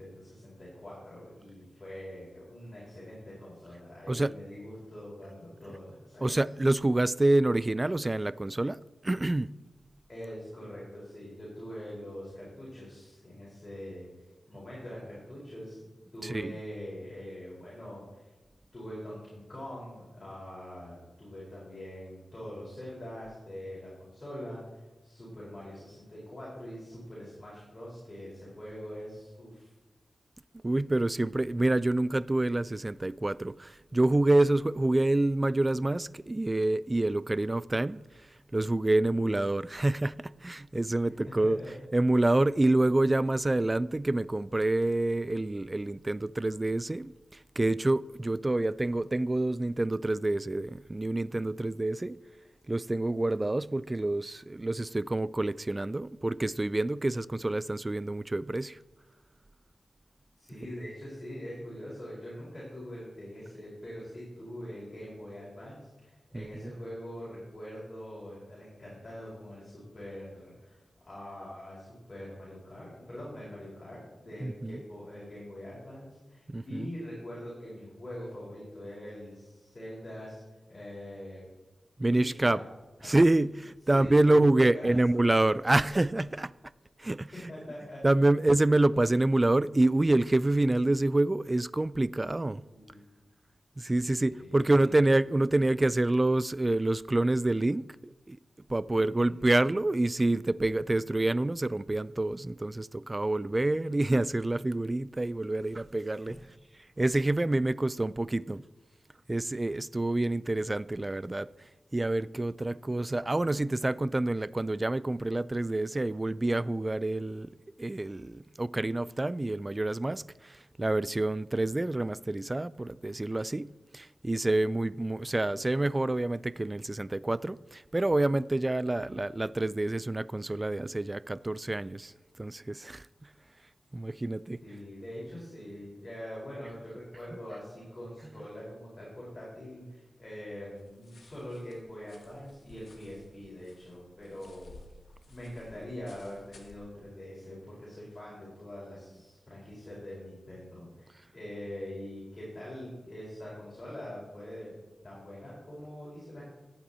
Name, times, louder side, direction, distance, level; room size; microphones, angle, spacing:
voice 1, 0.0-6.4 10.1-18.3 18.7-29.7 41.4-41.7 60.4-80.4 80.7-81.4 82.0-82.6 83.0-83.1 83.8-85.2 87.5-88.2 92.7-93.1 93.8-95.0 98.9-99.4 106.3-106.4 128.9-129.2 134.6-144.7 145.3-154.7 155.0-156.4, equal, 35° left, 4.8 m, -43 dB
voice 2, 6.2-9.5 16.2-16.6 30.6-38.0 38.5-41.6 41.9-47.1 47.6-52.2 52.7-58.8 66.3-66.5 74.4-74.8 76.5-76.9 82.0-82.6 83.0-86.5 87.0-87.3 88.0-92.6 93.8-97.9 98.3-98.4 98.7-106.4 107.0-108.6 109.3-111.5 111.9-117.5 117.8-120.5 120.8-132.1 132.4-133.0 133.9-134.6, right 2 dB, 25° right, 0.3 m, -27 dB
sound 1, 140.8-146.8, left 2 dB, 80° left, 2.1 m, -56 dB
14.5 x 8.9 x 4.3 m
wide cardioid pair, 75°, 0 cm